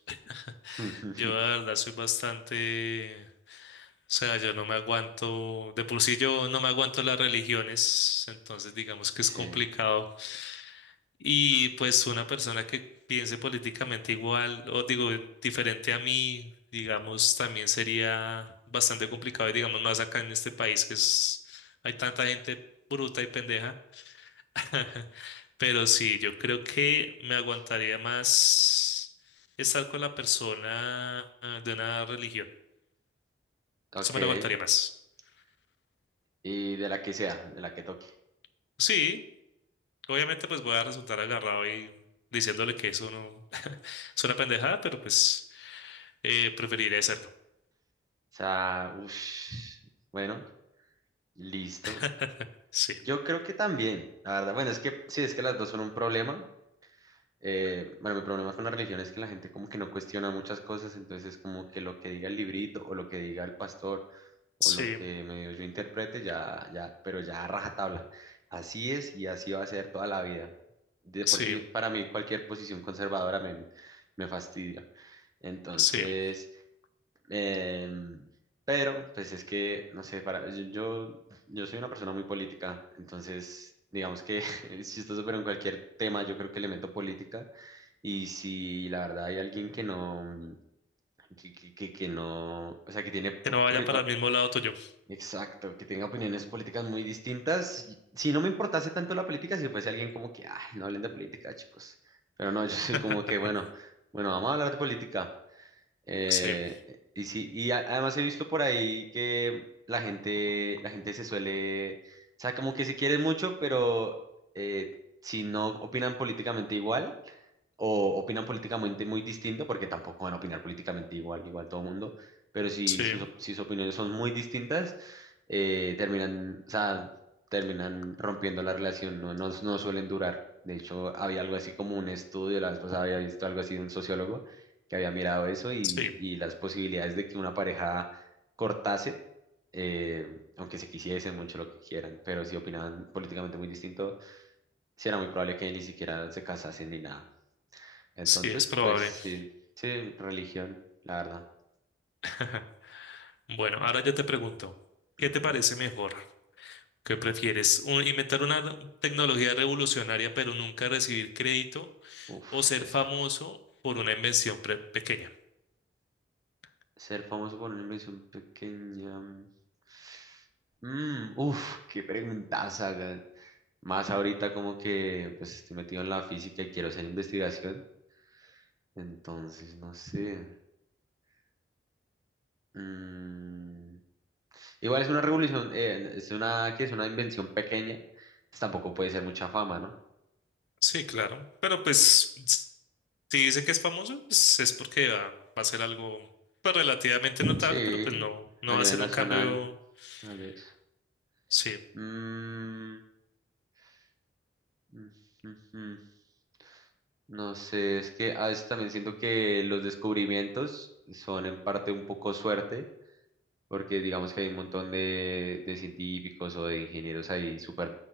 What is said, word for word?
Yo de verdad soy bastante, o sea, yo no me aguanto, de por sí yo no me aguanto las religiones, entonces digamos que es Sí. complicado. Y pues una persona que piense políticamente igual, o digo, diferente a mí, digamos, también sería bastante complicado, y digamos, más acá en este país que es, hay tanta gente bruta y pendeja. Pero sí, yo creo que me aguantaría más estar con la persona ah, de una religión. Eso Ok. me lo aguantaría más. Y de la que sea, de la que toque. Sí, obviamente pues voy a resultar agarrado y diciéndole que eso no es una pendejada, pero pues eh, preferiría hacerlo. O sea, uff. Bueno, listo. Sí, Yo creo que también, la verdad. Bueno, es que sí, es que las dos son un problema. Eh, bueno, mi problema con la religión es que la gente como que no cuestiona muchas cosas, entonces es como que lo que diga el librito o lo que diga el pastor o lo sí, que medio yo interprete ya, ya, pero ya a rajatabla. Así es y así va a ser toda la vida. De por sí, sí, para mí cualquier posición conservadora me, me fastidia. sí, Entonces, em, pero pues es que, no sé, para, yo, yo, yo soy una persona muy política, entonces digamos que es chistoso, pero en cualquier tema yo creo que le meto política. Y si la verdad hay alguien que no, que, que, que- que no, o sea, que tiene, que no vaya para el mismo lado tuyo. exacto, que tenga opiniones políticas muy distintas, si no me importase tanto la política, si fuese alguien como que, ay, no hablen de política, chicos. Pero no, yo soy como que, bueno, bueno, vamos a hablar de política. Sí, Eh, y sí, y a- además he visto por ahí que la gente, la gente se suele, o sea, como que se quieren mucho, pero eh, si no opinan políticamente igual o opinan políticamente muy distinto, porque tampoco van a opinar políticamente igual, igual todo el mundo, pero si sus, sí, op- si sus opiniones son muy distintas, eh, terminan, o sea, terminan rompiendo la relación, no, no, no suelen durar. De hecho, había algo así como un estudio, la vez pasada había visto algo así de un sociólogo que había mirado eso y, sí, y las posibilidades de que una pareja cortase, eh, aunque se quisiesen mucho lo que quieran, pero si opinaban políticamente muy distinto, sí era muy probable que ni siquiera se casasen ni nada. sí, es Entonces, pues probable. sí, sí, religión, la verdad. Bueno, ahora yo te pregunto, ¿qué te parece mejor? ¿Qué prefieres? Un- ¿Inventar una tecnología revolucionaria pero nunca recibir crédito o Uf, ser famoso por una invención pre- pequeña? ser famoso por una invención pequeña. Mm, uf, qué preguntaza, gan. Más ahorita como que pues estoy metido en la física y quiero hacer investigación. Entonces, no sé. Mm, igual es una revolución, eh, es una, ¿qué es? Una invención pequeña. Pues tampoco puede ser mucha fama, ¿no? Sí, claro. Pero pues, s- si dice que es famoso, pues es porque va, va a ser algo pues, relativamente notable, pero pues Sí, no, no a va a nivel ser un nacional, cambio. tal vez. Sí, Mm, mm, mm, mm. No sé, es que a veces también siento que los descubrimientos son en parte un poco suerte, porque digamos que hay un montón de, de científicos o de ingenieros ahí súper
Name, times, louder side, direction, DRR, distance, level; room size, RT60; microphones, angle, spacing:
voice 1, 0.1-10.9 11.2-12.8 13.1-22.6 22.9-24.3 24.6-29.1 29.6-32.4 34.0-34.9 38.8-39.2 40.1-42.0 42.3-47.2 51.8-52.3 52.7-53.0 64.6-65.0 71.3-71.6 75.8-76.1 93.4-94.9 106.3-106.6 122.9-123.2 135.8-136.1 148.2-149.1 152.2-154.7 155.2-156.2 156.6-156.8 157.1-163.6 163.8-164.8 165.0-165.3 190.8-192.6 193.3-195.3 195.6-196.3 196.6-197.8 198.1-199.7 200.0-200.5 201.5-201.8, left 8 dB, 75° left, 10 dB, 0.5 m, -29 dB
voice 2, 0.7-1.3 9.2-9.6 33.9-34.5 36.4-38.1 48.3-49.8 50.1-50.4 51.4-52.0 53.1-56.4 57.0-57.1 57.4-64.3 64.6-70.5 71.1-76.4 77.3-78.3 78.7-81.2 81.5-90.5 91.4-93.3 93.7-94.0 95.2-101.9 102.4-105.3 105.6-105.7 106.1-106.7 107.2-109.6 109.9-114.1 114.5-114.9 115.2-117.4 117.8-127.1 127.5-130.4 130.6-134.6 134.9-138.3 138.6-139.1 139.7-144.4 145.0-147.2 147.7-149.5 149.8-150.8 151.0-151.4 155.2-155.5 162.3-162.9 167.0-169.5 169.9-170.4 170.8-173.5 173.8-177.8 178.4-178.6 179.0-180.5 182.7-184.0 184.5-189.9 197.4-198.3 198.7-199.6 200.2-200.7 201.9-203.0 204.9-205.1 205.4-206.0 206.6-206.8 207.3-212.9 213.7-217.9, right 2 dB, 20° right, 6 dB, 0.6 m, -34 dB
7.5 x 4.0 x 5.9 m, 0.86 s
head